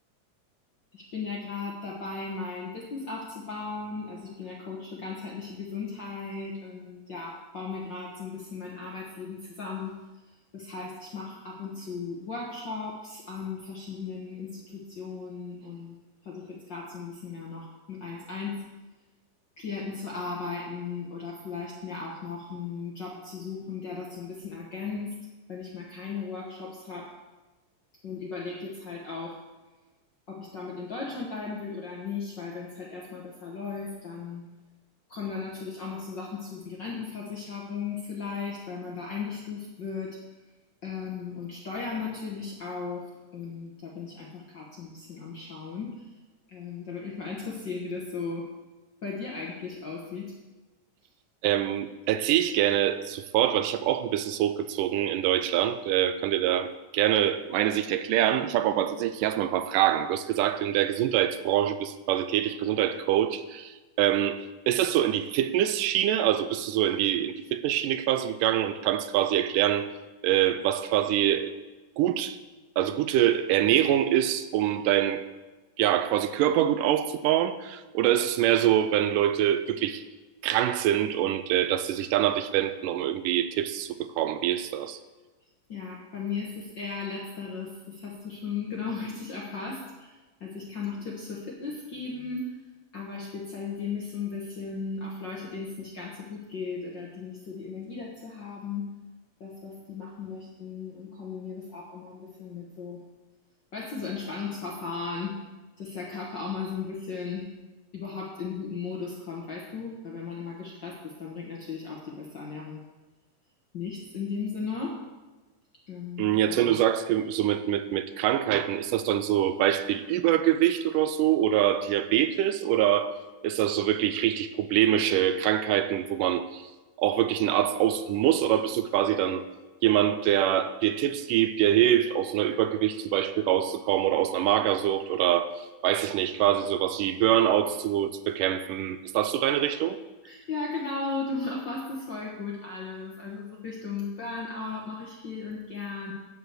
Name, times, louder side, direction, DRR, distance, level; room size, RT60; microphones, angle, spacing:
voice 1, 0.9-10.0 10.5-15.9 16.2-18.6 19.6-25.2 25.5-27.1 28.0-29.4 30.3-34.4 35.1-40.2 40.8-46.0 46.5-48.5 49.0-50.3 85.7-92.6 92.9-98.9 99.4-103.0 103.7-105.4 105.8-107.5 107.9-112.8 113.7-115.0 115.9-116.8 140.2-146.1, left 4 dB, 55° left, -3 dB, 1.2 m, -36 dB
voice 2, 51.4-63.7 64.0-69.9 70.2-71.5 72.0-72.4 72.8-75.2 75.8-80.0 80.4-85.0 116.2-123.1 123.4-126.6 127.0-129.4 129.8-135.5 135.8-140.0, right 11 dB, 80° right, 11 dB, 2.1 m, -24 dB
11.0 x 5.0 x 7.9 m, 1.2 s
omnidirectional pair, 3.8 m